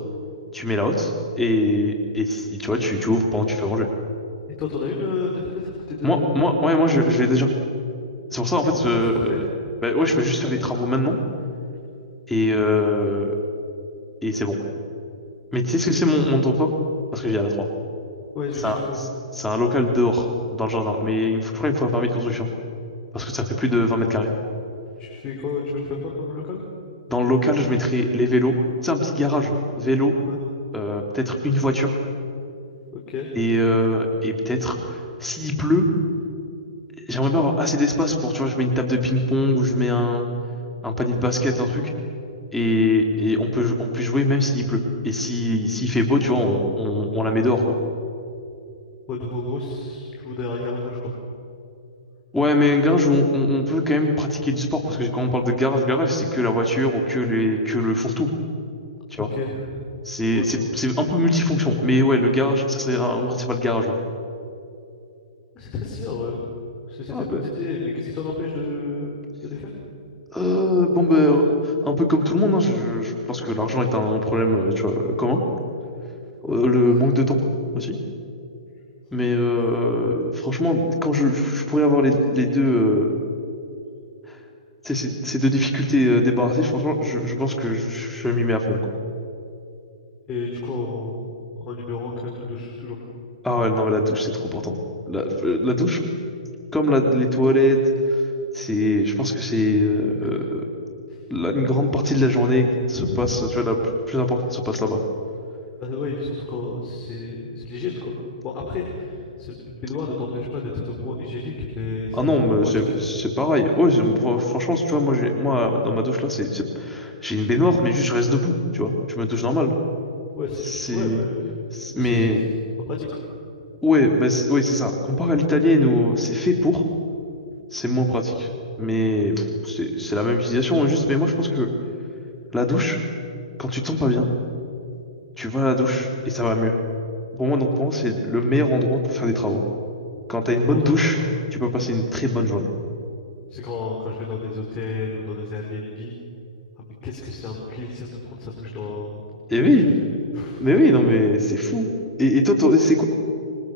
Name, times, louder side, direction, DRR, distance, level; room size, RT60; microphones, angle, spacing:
voice 1, 0.5-3.9 6.0-7.5 8.3-9.4 9.8-11.2 12.3-13.4 14.2-14.6 15.5-16.7 17.1-17.7 18.6-22.5 23.1-24.3 27.1-28.6 28.8-30.2 30.7-32.0 33.4-35.9 37.0-40.3 40.8-41.9 42.5-47.8 52.3-58.3 59.1-59.3 60.0-63.9 67.1-67.4 70.3-75.4 76.4-77.4 77.7-78.0 79.1-83.1 84.3-84.4 84.8-88.8 93.4-94.8 95.1-96.0 96.7-97.8 98.1-98.2 98.5-100.7 101.3-103.8 104.1-105.0 112.1-119.7 120.7-121.3 121.7-122.4 123.8-126.8 127.7-128.5 128.8-131.7 132.5-133.0 133.6-134.3 135.4-136.8 137.4-139.6 140.3-141.2 141.5-142.7 149.5-149.9 150.6-151.9 152.2-153.0, left 1 dB, 5° left, 1 dB, 3.7 m, -21 dB
voice 2, 4.6-6.5 8.6-8.8 9.1-9.4 15.7-16.0 18.3-19.0 25.0-26.6 30.3-30.4 32.9-33.3 49.1-51.1 59.2-59.8 60.3-60.5 65.5-66.4 66.9-69.1 69.4-69.7 76.4-76.6 79.9-80.1 90.3-91.4 91.6-93.0 101.1-101.2 102.9-103.5 105.8-108.1 108.4-112.9 120.4-121.5 121.9-122.5 122.9-123.1 140.6-141.2 143.5-146.2 146.8-149.2 149.7-149.8 150.3-151.1, left 3 dB, 25° left, -2 dB, 5.3 m, -30 dB
29.5 x 27.0 x 6.8 m, 2.6 s
hypercardioid pair, 140°, 4 cm